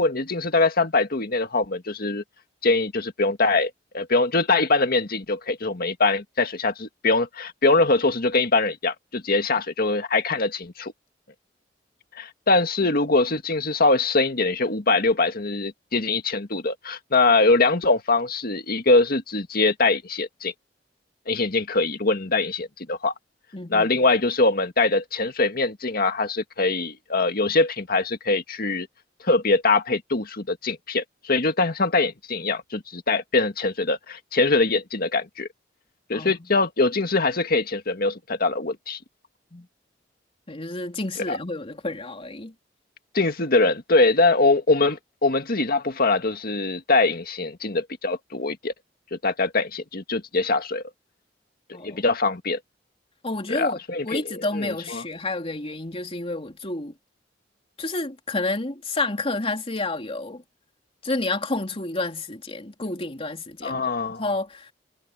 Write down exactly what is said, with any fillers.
果你的近视大概三百度以内的话，我们就是建议就是不用戴，呃，不用就是戴一般的面镜就可以，就是我们一般在水下就是不用不用任何措施，就跟一般人一样，就直接下水就还看得清楚。嗯、但是如果是近视稍微深一点的，一些五百、六百甚至接近一千度的，那有两种方式，一个是直接戴隐形眼镜，隐形眼镜可以，如果你戴隐形眼镜的话。那另外就是我们戴的潜水面镜啊，它是可以，呃，有些品牌是可以去特别搭配度数的镜片，所以就戴像戴眼镜一样，就只是戴变成潜水的潜水的眼镜的感觉。对，所以要有近视还是可以潜水，没有什么太大的问题。对，就是近视人会有的困扰而已。近视的人，对，但我我们我们自己大部分啦，就是戴隐形眼镜的比较多一点，就大家戴隐形眼镜就直接下水了，对，也比较方便。哦，我觉得我、啊、我一直都没有学，嗯、还有个原因就是因为我住，就是可能上课它是要有，就是你要空出一段时间，固定一段时间，嗯、然后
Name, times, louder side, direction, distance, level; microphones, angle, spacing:
voice 1, 0.0-2.2 2.6-10.9 12.2-20.5 21.3-23.1 23.7-28.9 29.2-35.5 36.1-39.0 41.3-41.4 43.1-48.7 49.1-50.8 51.8-52.6 53.5-54.2 54.5-55.0 63.6-64.2, left 3 dB, 55° left, 1.9 m, -23 dB
voice 2, 23.5-23.9 36.1-36.4 39.5-39.7 40.5-42.5 51.7-52.0 53.2-53.8 54.0-56.9 57.8-60.4 61.0-63.9 64.2-64.7, left 2 dB, 35° left, 3.3 m, -30 dB
head